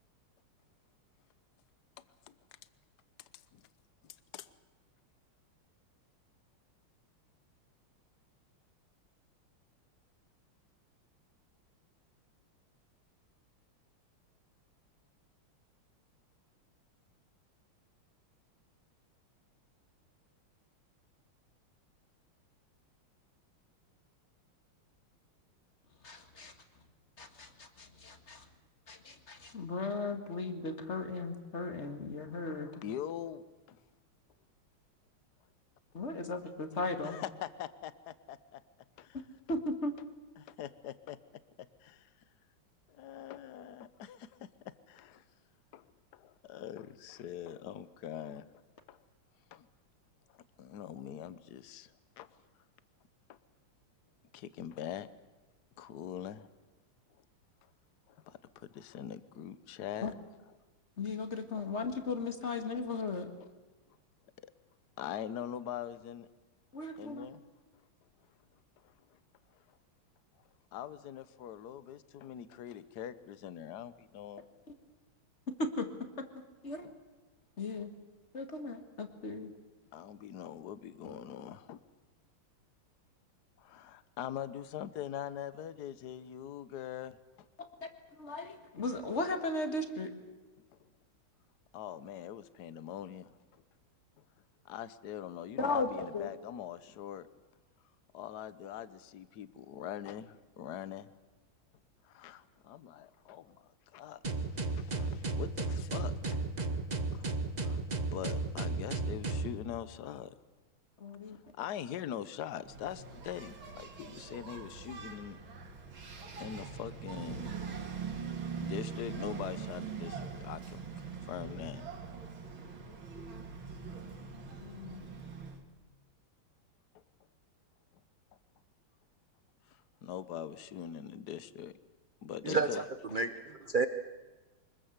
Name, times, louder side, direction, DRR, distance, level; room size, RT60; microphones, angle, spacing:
voice 1, 26.0-26.5 27.2-28.5 28.9-32.7 35.9-37.2 39.5-40.0 60.0-60.1 61.0-63.3 66.7-67.3 75.5-75.9 76.2-76.3 76.6-76.9 77.6-77.9 78.3-79.5 87.8-90.1 95.6-96.3 111.0-111.4 124.5-125.0, left 3 dB, 35° left, 7 dB, 2.1 m, -37 dB
voice 2, 32.5-33.8 37.0-38.6 39.0-39.2 40.4-41.2 41.8-42.1 42.9-44.5 44.9-45.2 45.7-45.8 46.1-48.5 48.9-49.0 49.5-49.7 50.3-52.3 53.3-53.4 54.3-55.1 55.8-56.5 58.1-60.1 64.4-64.5 65.0-66.3 67.0-67.4 68.8-69.2 70.7-74.4 79.9-81.8 83.6-87.2 91.7-93.6 94.6-97.3 98.1-101.1 102.0-103.6 103.9-104.2 104.5-106.4 107.1-107.3 107.6-110.3 111.3-115.4 116.4-117.6 118.6-120.8 121.2-121.8 129.7-131.7 132.2-132.8 133.1-133.2, left 10 dB, 60° left, 15 dB, 1.3 m, -43 dB
sound 1, 104.2-109.5, right 3 dB, 25° right, 1.3 m, -34 dB
Engine, 112.6-125.6, right 5 dB, 70° right, 3.0 m, -42 dB
voice 3, 132.4-133.9, right 4 dB, 85° right, 9 dB, 0.4 m, -31 dB
24.5 x 20.5 x 8.1 m, 1.2 s
omnidirectional pair, 2.3 m